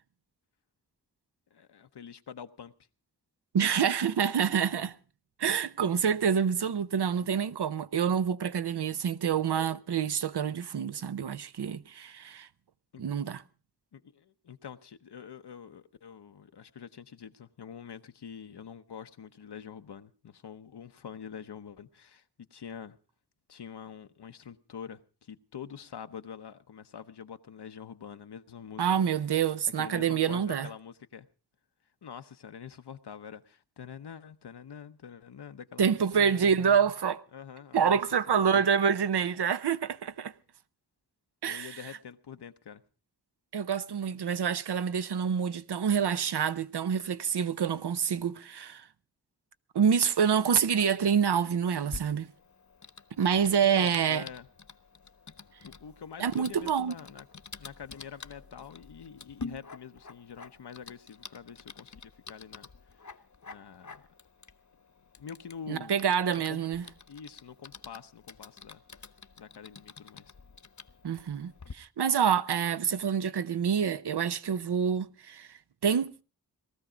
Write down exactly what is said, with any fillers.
É a playlist pra dar o pump. Com certeza absoluta. Não, não tem nem como. Eu não vou pra academia sem ter uma playlist tocando de fundo, sabe? Eu acho que não dá. Então, ti- eu, eu, eu, eu acho que eu já tinha te dito em algum momento que eu não gosto muito de Legião Urbana. Não sou um fã de Legião Urbana. E tinha, tinha uma, um- uma instrutora que todo sábado ela começava o dia botando Legião Urbana, a mesma Ah, música. meu Deus, na Aquele mesmo academia não acorde dá. daquela música que é. Nossa senhora, era insuportável. Era. Tananã, tananã, tananã, daquela Tempo música. perdido é o som. Aham, Cara que você nossa falou, eu já senhora. imaginei já. Eu ia derretendo por dentro, cara. Eu gosto muito, mas eu acho que ela me deixa num mood tão relaxado e tão reflexivo que eu não consigo. me esf- Eu não conseguiria treinar ouvindo ela, sabe? Mas Então, é. é, o, o que eu mais É curtia muito mesmo bom. na, na, na academia era metal e, e- e rap mesmo, assim, geralmente mais agressivo, pra ver se eu conseguia ficar ali na, na- meio que Na no, pegada no com- mesmo, né? isso, no compasso, no compasso da, da academia e tudo mais. Uhum. Mas, ó, é, você falando de academia, eu acho que eu vou. Tem.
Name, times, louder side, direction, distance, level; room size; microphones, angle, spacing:
voice 1, 1.5-2.7 12.9-13.0 13.9-23.0 23.5-29.1 29.8-31.3 32.0-36.9 37.3-38.0 38.3-38.6 41.5-42.8 53.7-54.5 55.6-57.3 57.6-63.1 63.5-64.0 65.2-65.9 66.5-66.6 67.1-68.8 69.4-70.3, left 7 dB, 90° left, 0.9 m, -46 dB
voice 2, 3.5-5.0 5.4-12.5 13.0-13.4 28.8-30.7 35.8-37.2 37.7-40.3 41.4-41.8 43.5-48.9 49.7-52.3 53.2-54.2 56.2-56.9 65.7-66.8 71.0-76.2, right 7 dB, 90° right, 0.7 m, -27 dB
Typing, 51.9-71.7, left 4 dB, 45° left, 0.9 m, -48 dB
19.0 x 13.5 x 5.0 m
cardioid pair, 45°, 39 cm